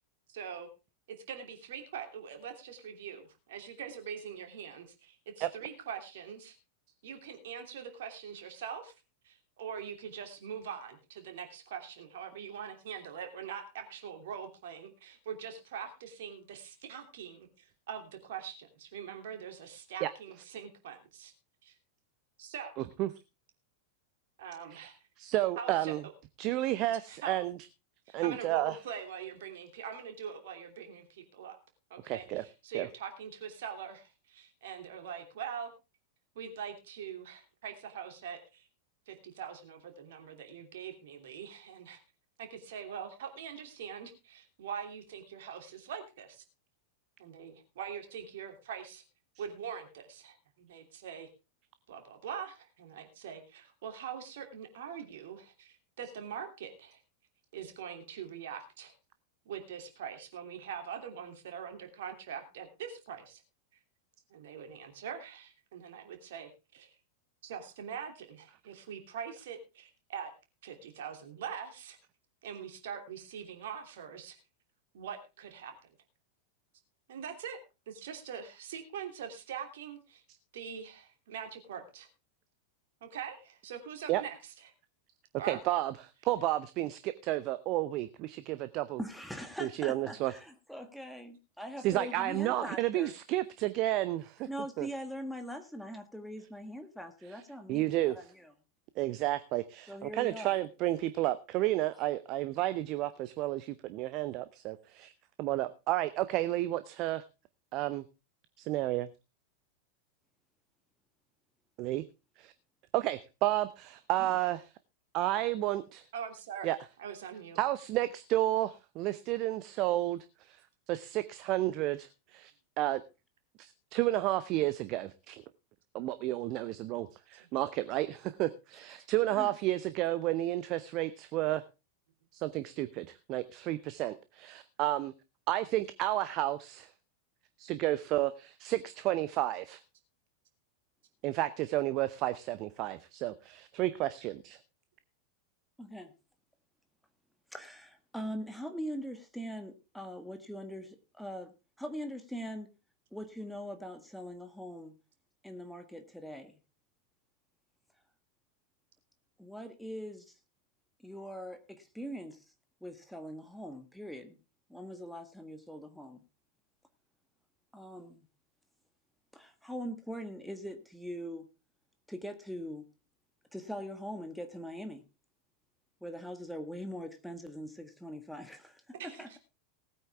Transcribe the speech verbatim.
So it's going to be three questions. Let's just review. As you guys are raising your hands, it's yep. three questions. You can answer the questions yourself, or you could just move on to the next question, however you want to handle it. We're not actual role playing. We're just practicing the stacking of the questions. Remember, there's a stacking yep. sequence. So, mm-hmm. um, so um, Julie Hess and and I'm going to role play while you're bringing. I'm going to do it while you're bringing people up. Okay. okay good, so good. You're talking to a seller, and they're like, "Well, we'd like to price the house at fifty thousand over the number that you gave me, Lee." And I could say, "Well, help me understand why you think your house is like this, and they why you think your price would warrant this." And they'd say, blah, blah, blah. And I'd say, "Well, how certain are you that the market is going to react with this price when we have other ones that are under contract at this price?" And they would answer. And then I would say, "Just imagine if we price it at fifty thousand less and we start receiving offers, what could happen?" And that's it. It's just a sequence of stacking the magic words. Okay, so who's up yep. next? Okay, Bob. Bob. Poor Bob's been skipped over all week. We should give a double duty on this one. It's okay. I have She's to like, I am not going to be skipped again. No, see, I learned my lesson. I have to raise my hand faster. That's how you do. You. Exactly. So I'm kind of are. trying to bring people up. Karina, I, I invited you up as well as you putting your hand up. So come on up. All right. Okay, Lee, what's her um, scenario? Lee? Okay, Bob. Uh, I want... Oh, I'm sorry. Yeah. I was on mute. House next door, listed and sold for six hundred uh, two and a half years ago. What we all know is the wrong market, right? two and a half years ago when the interest rates were something stupid, like three percent. Um, I think our house should go for six twenty-five. In fact, it's only worth five seventy-five. So three questions. Okay. Um, help me understand uh, what you under uh, help me understand what you know about selling a home in the market today. What is your experience with selling a home, period? When was the last time you sold a home? Um, how important is it to you to get to, to sell your home and get to Miami, where the houses are way more expensive than six twenty-five?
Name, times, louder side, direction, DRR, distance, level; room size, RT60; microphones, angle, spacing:
voice 1, 0.3-0.7 1.1-6.6 7.0-8.9 9.2-21.3 21.6-21.7 22.4-22.7 24.4-24.9 25.6-25.9 27.1-27.4 28.1-31.6 31.9-35.7 36.3-38.7 39.1-42.0 42.4-46.4 47.2-49.0 49.4-51.3 51.9-57.0 57.5-58.9 59.4-63.4 64.3-66.9 67.4-70.3 70.6-72.0 72.4-74.4 74.9-75.9 77.1-77.6 77.9-80.2 80.5-82.1 83.1-84.3 84.6-84.7 85.4-85.8 116.1-117.6 179.0-179.4, right 8 dB, 55° right, 5 dB, 3.0 m, -43 dB
voice 2, 22.8-23.1 24.7-24.9 25.2-26.0 26.4-27.6 28.1-28.8 32.0-32.4 32.7-32.9 84.1-84.2 85.4-85.9 86.2-89.0 89.6-90.3 91.8-94.5 94.8-94.9 97.3-97.4 97.7-98.3 99.0-105.1 105.4-107.2 107.7-108.0 108.6-109.1 111.8-112.0 112.4-112.5 112.9-114.7 115.1-116.0 116.6-116.8 117.6-120.6 120.9-122.5 122.8-123.0 123.6-125.4 125.9-131.6 132.3-135.1 135.5-136.9 137.6-139.8 141.2-144.6, right 15 dB, 40° right, 13 dB, 0.7 m, -31 dB
voice 3, 89.0-93.1 94.5-98.5 99.9-100.6 129.0-129.1 129.3-129.5 145.8-146.1 147.5-152.7 153.1-155.0 155.4-156.6 159.4-160.3 161.0-162.4 162.8-164.4 164.7-166.2 167.7-168.3 169.3-171.5 172.1-172.8 173.5-175.0 176.0-179.3, equal, ahead, 6 dB, 1.7 m, -42 dB
19.0 x 8.9 x 3.5 m, 0.30 s
figure-of-eight pair, 90°, 0 cm